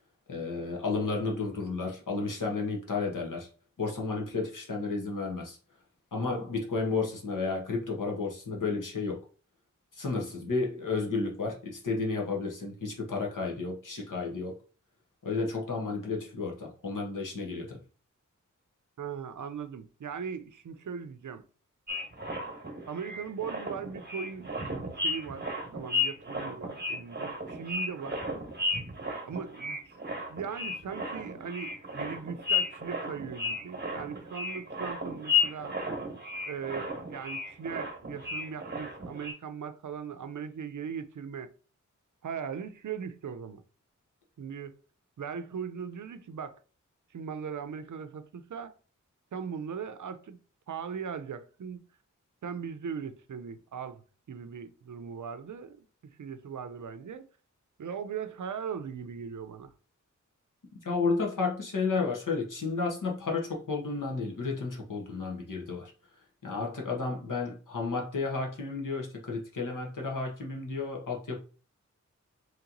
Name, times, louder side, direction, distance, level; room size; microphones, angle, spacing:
voice 1, 0.3-3.5 3.8-5.6 6.1-9.2 9.9-14.5 15.2-17.8 60.8-65.9 66.4-71.4, left 4 dB, 80° left, 1.2 m, -32 dB
voice 2, 19.0-21.4 22.8-28.2 29.3-29.8 30.3-35.8 36.5-41.5 42.2-43.6 44.4-44.8 45.2-46.6 47.1-48.8 49.3-50.4 50.7-51.8 52.4-54.0 54.3-57.3 57.8-59.7, right 7 dB, 70° right, 0.5 m, -39 dB
sound 1, 21.9-39.3, left 3 dB, 30° right, 1.2 m, -34 dB
3.2 x 3.0 x 3.8 m
wide cardioid pair, 90°, 31 cm